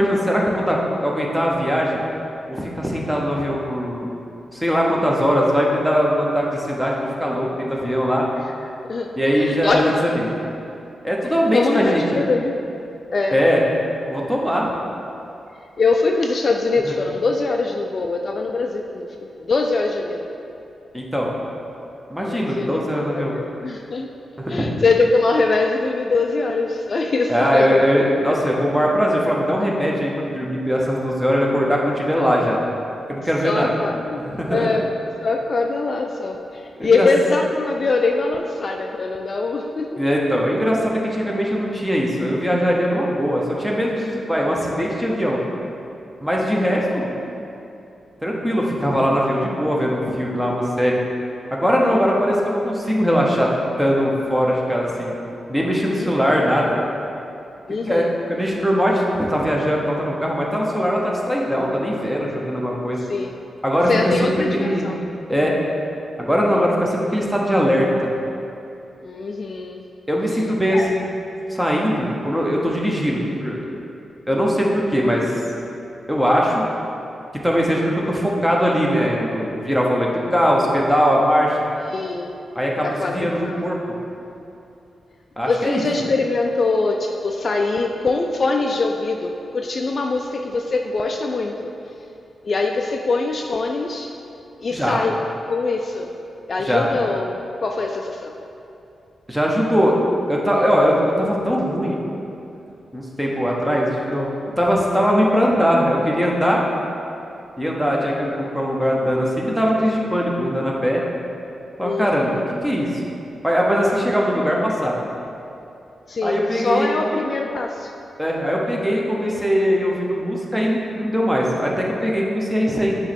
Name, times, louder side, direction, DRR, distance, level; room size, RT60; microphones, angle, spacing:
voice 1, 0.0-2.0 2.5-4.1 4.5-8.3 9.2-10.3 11.0-12.3 13.3-13.6 14.1-14.7 16.9-17.0 20.9-21.3 22.1-23.3 24.4-24.7 27.3-32.6 33.1-33.7 34.3-34.7 36.8-37.1 40.0-45.4 46.2-47.1 48.2-51.0 51.5-53.5 53.8-55.1 55.5-56.8 57.9-58.0 58.3-63.0 63.6-63.9 64.3-64.9 65.3-65.6 66.2-67.9 70.1-70.8 71.5-73.6 74.3-75.3 76.1-76.6 77.4-81.6 82.5-83.8 85.4-85.8 94.7-95.0 96.6-96.9 99.3-100.0 100.3-102.0 102.9-104.3 104.6-106.6 107.6-111.0 111.8-112.4 112.6-112.9 113.4-115.0 116.2-116.9 118.2-123.0, equal, 5° right, -2 dB, 0.8 m, -20 dB
voice 2, 8.6-10.0 11.5-12.6 13.1-13.4 15.8-20.3 22.2-24.1 24.5-27.7 33.4-34.9 35.2-40.0 46.5-46.7 55.9-56.4 57.7-58.1 63.0-63.3 63.9-65.0 69.0-69.8 70.7-70.9 81.9-82.3 82.8-83.6 85.4-91.7 92.4-94.1 94.6-95.2 95.5-96.1 96.5-98.3 111.8-112.4 116.1-117.9, left 3 dB, 40° left, 2 dB, 0.3 m, -23 dB
9.1 x 3.0 x 4.2 m, 2.7 s
wide cardioid pair, 150°, 0 cm